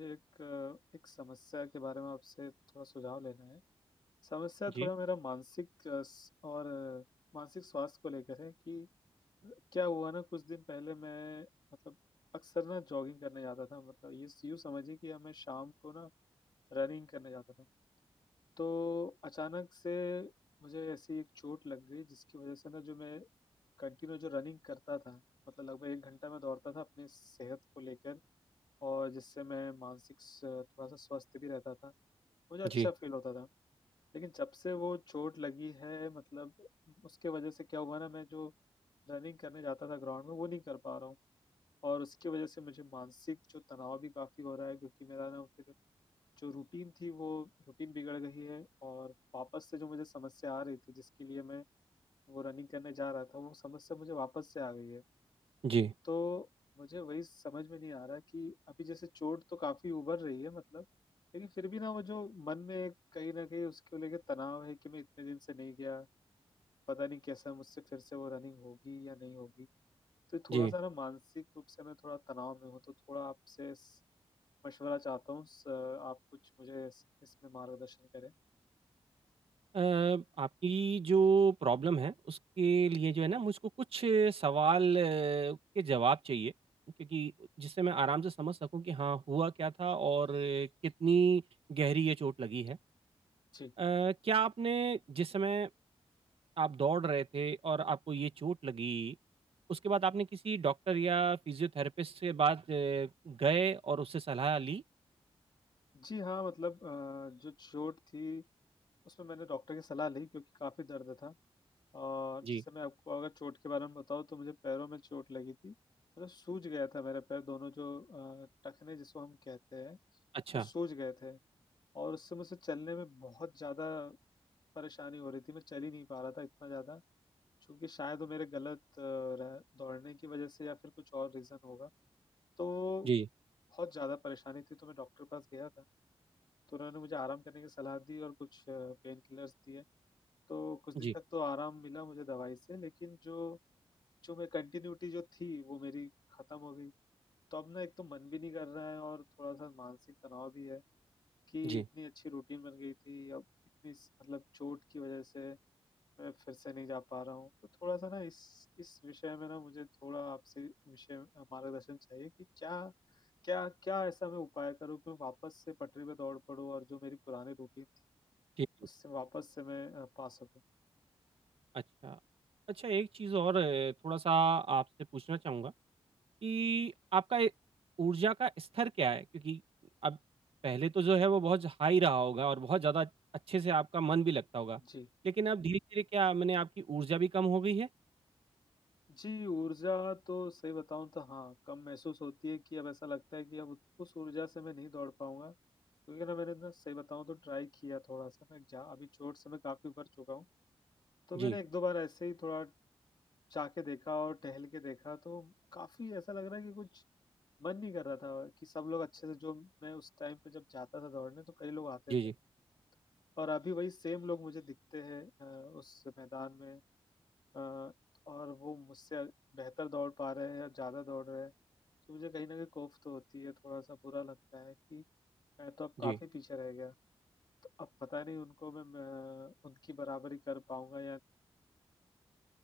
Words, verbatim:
एक अ, एक समस्या के बारे में आपसे थोड़ा सुझाव लेना है। समस्या जी। थोड़ा मेरा मानसिक अ, स और अ, मानसिक स्वास्थ्य को लेकर है कि क्या हुआ ना कुछ दिन पहले मैं मतलब अक्सर ना जॉगिंग करने जाता था मतलब ये स यूँ समझिए कि अब मैं शाम को ना रनिंग करने जाता था। तो अचानक से मुझे ऐसी एक चोट लग गई जिसकी वज़ह से ना जो मैं कंटिन्यू जो रनिंग करता था, मतलब लगभग एक घंटा मैं दौड़ता था अपनी सेहत को लेकर और जिससे मैं मानसिक स थोड़ा-सा स्वस्थ भी रहता था। मुझे अच्छा जी। फ़ील होता था। लेकिन जब से वो चोट लगी है मतलब उसके वजह से क्या हुआ ना मैं जो रनिंग करने जाता था ग्राउंड में वो नहीं कर पा रहा हूँ। और उसकी वजह से मुझे मानसिक जो तनाव भी काफ़ी हो रहा है क्योंकि मेरा ना फिर जो रूटीन थी वो रूटीन बिगड़ गई है और वापस से जो मुझे समस्या आ रही थी जिसके लिए मैं वो रनिंग करने जा रहा था, वो समस्या मुझे वापस से आ गई है। जी। तो मुझे वही समझ में नहीं आ रहा कि अभी जैसे चोट तो काफ़ी उभर रही है मतलब, लेकिन फिर भी ना वो जो मन में कहीं न कहीं उसको लेके तनाव है कि मैं इतने दिन से नहीं गया, पता नहीं कैसा मुझसे फिर से वो रनिंग होगी या नहीं होगी। तो जी। थोड़ा-सा ना मानसिक रूप से मैं थोड़ा तनाव में हूँ, तो थोड़ा आपसे स मशवरा चाहता हूँ स आप कुछ मुझे इस इसमें मार्गदर्शन करें। अ, आपकी जो प्रॉब्लम है, उसके लिए जो है ना मुझको कुछ सवाल अ, के जवाब चाहिए, क्योंकि जिससे मैं आराम से समझ सकूँ कि हाँ, हुआ क्या था और कितनी गहरी ये चोट लगी है। जी। अ, क्या आपने जिस समय आप दौड़ रहे थे और आपको ये चोट लगी, उसके बाद आपने किसी डॉक्टर या फिज़ियोथेरेपिस्ट के पास अ, गए और उससे सलाह ली? जी हाँ, मतलब अ, जो चोट थी उसमें मैंने डॉक्टर की सलाह ली क्योंकि काफ़ी दर्द था। और जी। जैसे मैं आपको अगर चोट के बारे में बताऊँ तो मुझे पैरों में चोट लगी थी। मतलब सूज गया था मेरे पैर दोनों जो अ, टखने जिसको हम कहते हैं, वो अच्छा। सूज गए थे और उससे मुझसे चलने में बहुत ज़्यादा परेशानी हो रही थी। मैं चल ही नहीं पा रहा था इतना ज़्यादा, चूँकि शायद वो मेरे गलत अ, रह दौड़ने की वज़ह से या फिर कुछ और रीज़न होगा। तो जी। बहुत ज़्यादा परेशानी थी तो मैं डॉक्टर के पास गया था। तो उन्होंने मुझे आराम करने की सलाह दी और कुछ पेन किलर्स दिए। तो कुछ दिन जी। तक तो आराम मिला मुझे दवाई से, लेकिन जो जो मैं कंटिन्यूटी जो थी वो मेरी ख़त्म हो गई। तो अब ना एक तो मन भी नहीं कर रहा है और थोड़ा-सा मानसिक तनाव भी है कि जी। इतनी अच्छी रूटीन बन गई थी, अब इतनी स मतलब चोट की वज़ह से मैं फिर से नहीं जा पा रहा हूँ। तो थोड़ा-सा ना इस इस विषय में ना मुझे थोड़ा आपसे विषय अ, मार्गदर्शन चाहिए कि क्या क्या क्या ऐसा मैं उपाय करूँ कि मैं वापस से पटरी पे दौड़ पड़ूँ और जो मेरी पुरानी रूटीन थी, जी। उससे वापस से मैं अ, पा सकूँ? अच्छा। अच्छा, एक चीज़ और थोड़ा-सा आपसे पूछना चाहूँगा कि आपका ए ऊर्जा का स्तर क्या है? क्योंकि अब पहले तो जो है वो बहुत हाई रहा होगा और बहुत ज़्यादा अच्छे से आपका मन भी लगता होगा। जी। लेकिन अब धीरे-धीरे क्या मने आपकी ऊर्जा भी कम हो गई है? जी, ऊर्जा तो सही बताऊँ तो हाँ, कम महसूस होती है कि अब ऐसा लगता है कि अब उस ऊर्जा से मैं नहीं दौड़ पाऊँगा। क्योंकि ना मैंने ना सही बताऊँ तो ट्राई किया थोड़ा-सा मैं जा अभी चोट से मैं काफ़ी उभर चुका हूँ। तो मैंने जी। एक दो बार ऐसे ही थोड़ा जाके देखा और टहल के देखा तो काफ़ी ऐसा लग रहा है कि कुछ मन नहीं कर रहा था कि सब लोग अच्छे से जो मैं उस टाइम पे जब जाता था दौड़ने तो कई लोग आते जी, थे। जी। और अभी वही सेम लोग मुझे दिखते हैं अ, उस मैदान में अ, और वो मुझसे बेहतर दौड़ पा रहे हैं या ज़्यादा दौड़ रहे हैं। तो मुझे कहीं न कहीं कोफ़्त तो होती है, थोड़ा-सा बुरा लगता है कि मैं तो अब जी। काफ़ी पीछे रह गया। तो अब पता नहीं उनको मैं मैं उनकी बराबरी कर पाऊँगा या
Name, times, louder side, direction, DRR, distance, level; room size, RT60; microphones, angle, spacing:
voice 1, 0.0-3.6 4.2-7.1 7.3-8.9 9.4-11.5 11.9-12.0 12.3-16.1 16.7-17.7 18.6-20.3 20.6-23.3 23.8-25.2 25.5-28.2 28.8-31.9 32.5-33.5 34.1-38.5 39.1-41.2 41.8-45.5 46.4-51.7 52.3-55.0 56.1-56.5 56.8-60.9 61.3-66.1 66.9-69.7 70.3-72.8 73.1-74.0 74.6-76.2 76.6-78.3 93.5-93.7 105.9-108.4 109.1-111.4 111.9-115.7 116.2-120.0 120.5-121.4 121.9-124.2 124.8-127.0 127.7-131.9 132.6-133.1 133.7-135.9 136.7-139.9 140.5-143.6 144.2-146.9 147.5-150.0 150.2-150.8 151.5-153.4 153.8-155.6 156.2-157.5 157.8-162.9 163.4-167.9 168.8-170.4 184.9-185.1 189.1-195.6 196.1-200.5 201.3-202.7 203.5-207.0 207.6-212.2 213.4-216.8 217.5-217.9 218.3-221.5 222.1-225.0 225.6-227.0 227.8-231.2, left 4 dB, 45° left, 4.0 m, -43 dB
voice 2, 79.7-83.6 83.9-86.5 87.0-87.3 87.6-91.4 91.7-92.8 93.8-95.7 96.6-99.2 99.7-104.8 112.5-112.6 120.3-120.7 133.0-133.3 141.0-141.1 151.6-151.8 168.6-168.7 172.0-172.2 172.8-174.8 175.1-175.7 176.4-177.5 178.0-179.6 180.0-180.2 180.6-183.1 183.5-184.8 185.2-187.9 201.3-201.6 212.1-212.3 226.0-226.2, right 5 dB, 70° right, 2.1 m, -31 dB
open air
wide cardioid pair, 110°, 10 cm